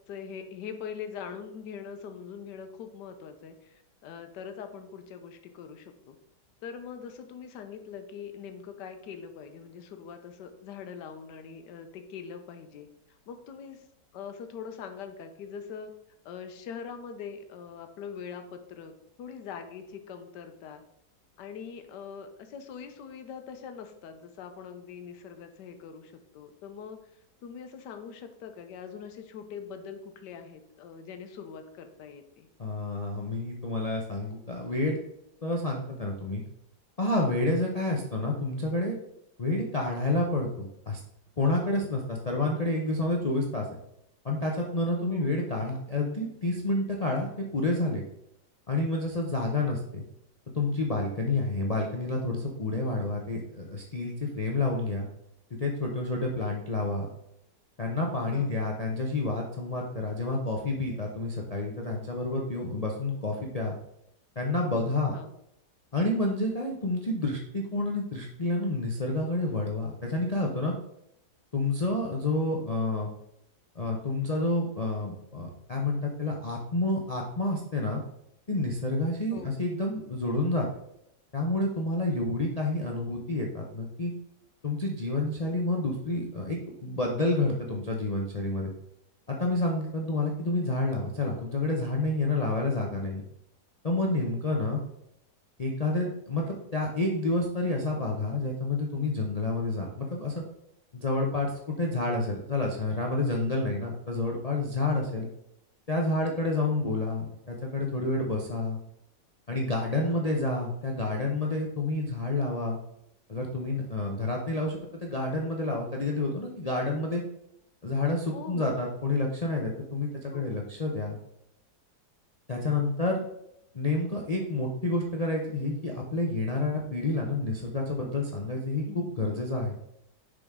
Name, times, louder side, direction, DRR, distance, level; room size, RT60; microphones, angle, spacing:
voice 1, 0.1-6.2 6.6-13.8 14.1-15.9 16.2-20.8 21.4-27.0 27.4-32.5 45.1-45.3 56.4-56.5 58.3-58.7 65.1-65.3 79.3-79.5 110.0-110.4 118.3-118.7 120.3-120.5 128.8-129.1, left 7 dB, 80° left, 7 dB, 1.4 m, -42 dB
voice 2, 32.6-35.0 35.4-36.4 37.0-38.9 39.4-41.0 41.4-43.7 44.2-48.0 48.7-50.0 50.5-55.1 55.6-57.1 57.8-63.8 64.4-65.1 65.9-70.7 71.5-73.1 73.7-78.0 78.5-80.7 81.3-84.1 84.6-88.7 89.3-93.2 93.8-94.8 95.6-100.4 100.9-105.3 105.9-108.8 109.5-112.8 113.3-117.2 117.8-121.2 122.5-123.2 123.7-129.8, left 2 dB, 40° left, 0 dB, 0.5 m, -29 dB
6.9 x 5.1 x 3.6 m, 0.78 s
omnidirectional pair, 1.9 m